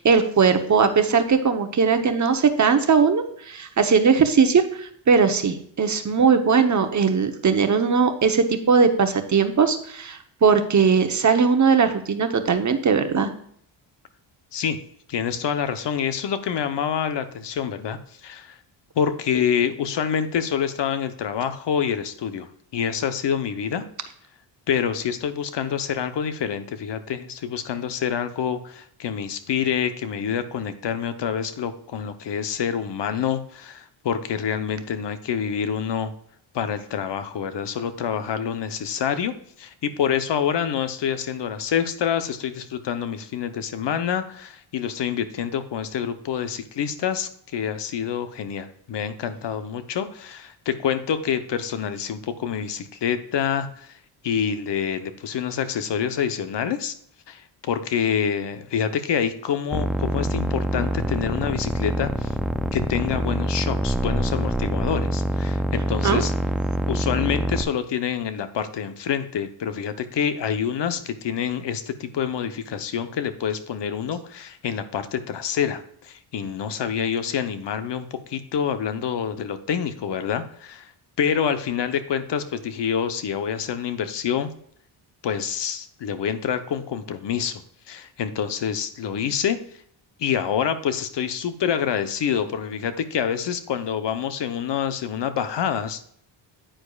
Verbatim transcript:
el cuerpo, a pesar que como quiera que no se cansa uno haciendo ejercicio, pero sí, es muy bueno el tener uno ese tipo de pasatiempos porque sale uno de la rutina totalmente, ¿verdad? Sí, tienes toda la razón y eso es lo que me llamaba la atención, ¿verdad? Porque usualmente solo estaba en el trabajo y el estudio y esa ha sido mi vida. Pero sí estoy buscando hacer algo diferente, fíjate, estoy buscando hacer algo que me inspire, que me ayude a conectarme otra vez lo- con lo que es ser humano, porque realmente no hay que vivir uno para el trabajo, ¿verdad? Solo trabajar lo necesario y por eso ahora no estoy haciendo horas extras, estoy disfrutando mis fines de semana y lo estoy invirtiendo con este grupo de ciclistas que ha sido genial, me ha encantado mucho. Te cuento que personalicé un poco mi bicicleta y le, le puse unos accesorios adicionales, porque fíjate que ahí cómo, cómo es importante tener una bicicleta que tenga buenos shocks, buenos amortiguadores. Ajá. Entonces, usualmente solo tienen en la parte de enfrente, pero fíjate que hay unas que tienen este tipo de modificación que le puedes poner uno en la parte trasera. Y no sabía yo si animarme un poquito hablando de lo técnico, ¿verdad? Pero al final de cuentas, pues dije yo, si ya voy a hacer una inversión, pues le voy a entrar con compromiso. Entonces lo hice y ahora pues estoy súper agradecido porque fíjate que a veces cuando vamos en unas, en unas bajadas,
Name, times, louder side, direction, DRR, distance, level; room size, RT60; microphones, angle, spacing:
voice 1, 0.0-13.3 66.0-66.2, right 5 dB, 35° right, 7 dB, 1.0 m, -19 dB
voice 2, 15.1-18.6 18.9-23.8 24.7-36.1 36.5-54.0 54.2-56.9 57.3-62.3 62.7-66.3 66.9-80.9 81.2-84.5 85.2-87.6 87.9-89.6 90.2-96.0, left 8 dB, 60° left, 10 dB, 0.9 m, -27 dB
sound 1, 59.7-67.6, right 1 dB, ahead, 0.4 m, -25 dB
9.6 x 8.9 x 2.4 m, 0.65 s
cardioid pair, 110°, 48 cm